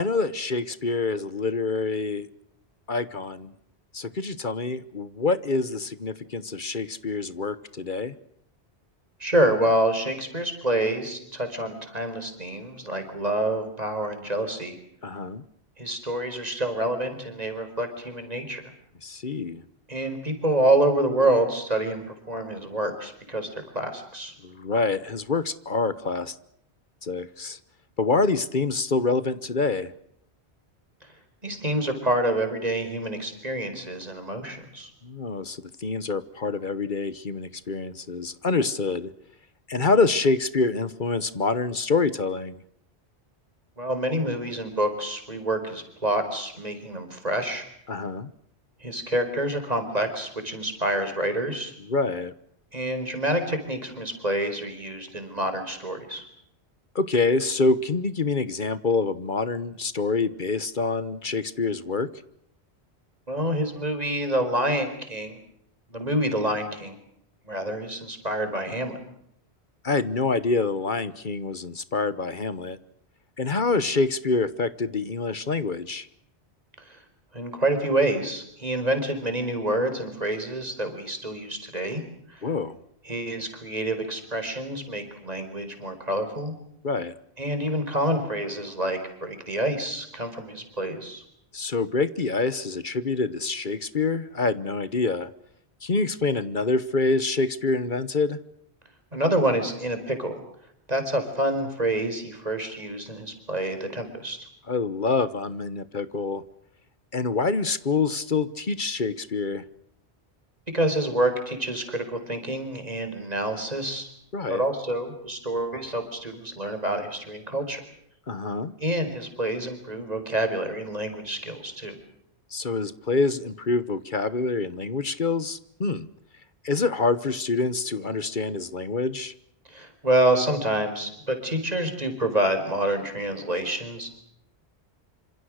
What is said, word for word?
I know that Shakespeare is a literary icon, so could you tell me what is the significance of Shakespeare's work today? Sure. Well, Shakespeare's plays touch on timeless themes like love, power, and jealousy. Uh huh. His stories are still relevant and they reflect human nature. I see. And people all over the world study and perform his works because they're classics. Right. His works are classics. But why are these themes still relevant today? These themes are part of everyday human experiences and emotions. Oh, so the themes are part of everyday human experiences. Understood. And how does Shakespeare influence modern storytelling? While many movies and books rework his plots, making them fresh, Uh huh. his characters are complex, which inspires writers, Right. and dramatic techniques from his plays are used in modern stories. Okay, so can you give me an example of a modern story based on Shakespeare's work? Well, his movie The Lion King, the movie The Lion King, rather, is inspired by Hamlet. I had no idea The Lion King was inspired by Hamlet. And how has Shakespeare affected the English language? In quite a few ways. He invented many new words and phrases that we still use today. Whoa, His creative expressions make language more colorful, right. and even common phrases like break the ice come from his plays. So Break the Ice is attributed to Shakespeare? I had no idea. Can you explain another phrase Shakespeare invented? Another one is in a pickle. That's a fun phrase he first used in his play The Tempest. I love I'm in a pickle. And why do schools still teach Shakespeare? Because his work teaches critical thinking and analysis, but Right. also stories help students learn about history and culture. Uh huh. And his plays improve vocabulary and language skills too. So his plays improve vocabulary and language skills? Hmm. Is it hard for students to understand his language? Well, sometimes, but teachers do provide modern translations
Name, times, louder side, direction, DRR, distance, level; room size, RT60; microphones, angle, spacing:
voice 1, 0.0-2.3 2.9-3.5 3.9-8.1 15.0-15.4 19.0-19.6 24.4-26.3 27.0-27.6 28.0-29.9 35.0-39.1 39.7-42.6 47.9-48.3 51.9-52.3 56.9-62.1 69.8-72.8 73.4-76.1 82.4-82.8 86.8-87.1 91.5-95.3 95.8-98.4 104.7-106.4 107.1-109.6 114.3-114.7 118.3-118.7 122.5-126.1 126.6-129.3, left 3 dB, 50° left, 15 dB, 1.3 m, -26 dB
voice 2, 9.2-14.8 15.8-18.6 19.9-24.3 31.4-34.9 43.8-47.6 48.8-51.7 52.7-56.2 63.3-65.4 65.9-67.0 67.4-69.0 76.8-77.0 77.3-82.0 82.3-82.4 83.0-86.5 87.4-91.2 99.1-100.4 100.9-104.4 110.7-114.1 114.5-117.8 118.8-121.9 129.7-134.1, right 1 dB, 35° right, 7 dB, 4.9 m, -27 dB
27.0 x 26.0 x 6.5 m, 0.72 s
omnidirectional pair, 1.1 m